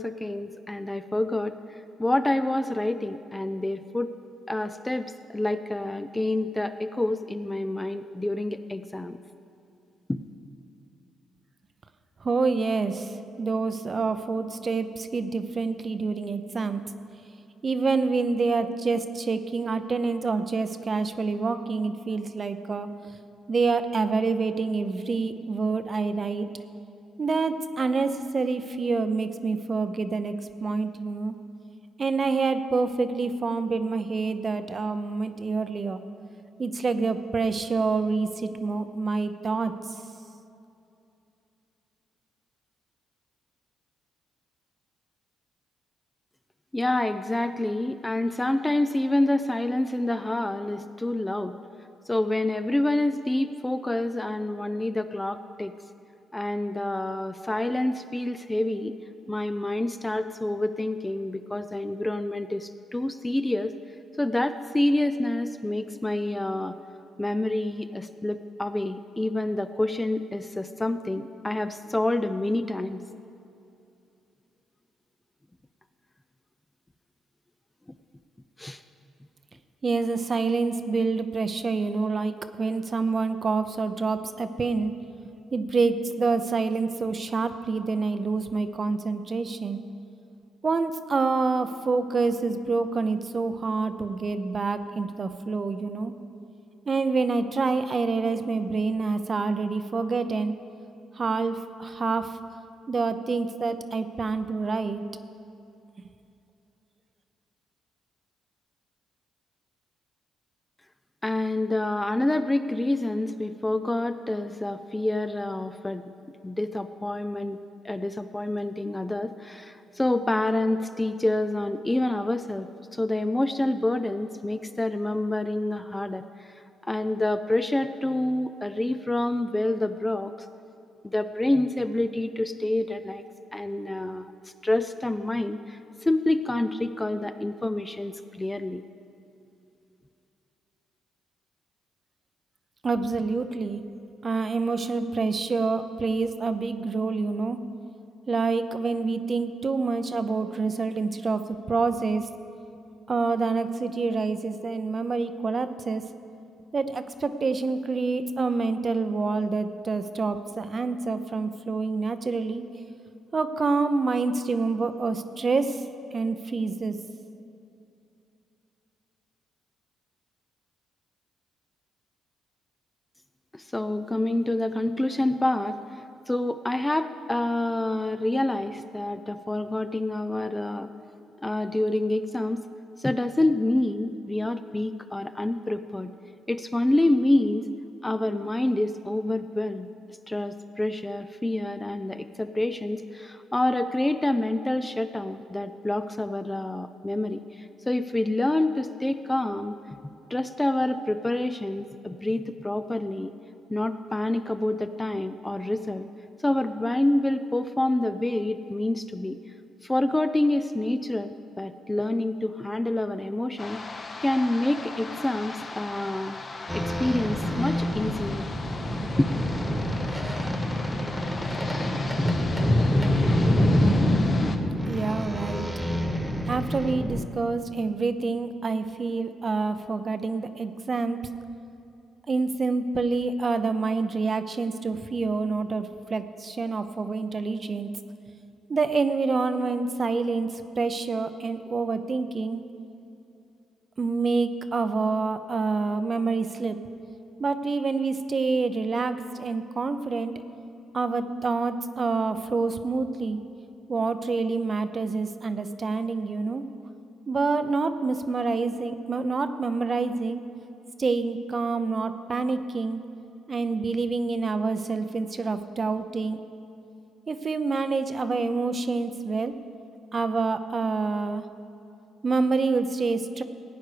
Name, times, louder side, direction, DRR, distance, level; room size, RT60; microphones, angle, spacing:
voice 1, 0.0-1.6 2.0-4.2 4.5-9.2 10.1-10.2 46.7-51.5 52.1-55.7 56.3-58.9 59.3-63.8 64.2-66.8 67.2-73.0 78.6-78.8 111.2-116.1 116.4-126.5 126.8-130.3 131.0-133.2 133.5-134.3 134.6-138.8 173.5-175.8 176.3-180.9 181.4-182.6 183.0-186.1 186.5-187.6 188.0-189.9 190.3-200.0 200.3-203.3 203.7-206.1 206.4-209.4 209.8-213.8 214.2-218.5 219.2-219.3, left 1 dB, 10° left, 10 dB, 0.5 m, -27 dB
voice 2, 12.2-16.8 17.6-22.9 23.5-26.5 27.2-31.3 32.0-36.0 36.6-39.7 79.8-84.9 85.5-89.8 90.6-96.1 96.9-100.5 101.2-102.3 102.9-105.0 142.8-143.8 144.2-147.6 148.3-152.3 153.1-156.0 156.7-162.6 163.3-165.8 166.1-167.0 224.9-225.7 226.5-231.2 232.3-237.9 238.7-242.6 244.0-246.8 247.4-250.3 250.9-253.4 253.9-256.6 257.3-260.4 261.0-263.0 263.5-266.4 267.3-269.5 270.1-271.4 272.2-273.4, right 4 dB, 35° right, 10 dB, 0.7 m, -27 dB
sound 1, 213.6-224.6, left 3 dB, 40° left, 1.0 m, -38 dB
sound 2, 216.7-227.2, left 1 dB, 5° right, 1.4 m, -26 dB
16.5 x 9.1 x 5.0 m, 2.7 s
cardioid pair, 90°, 0 cm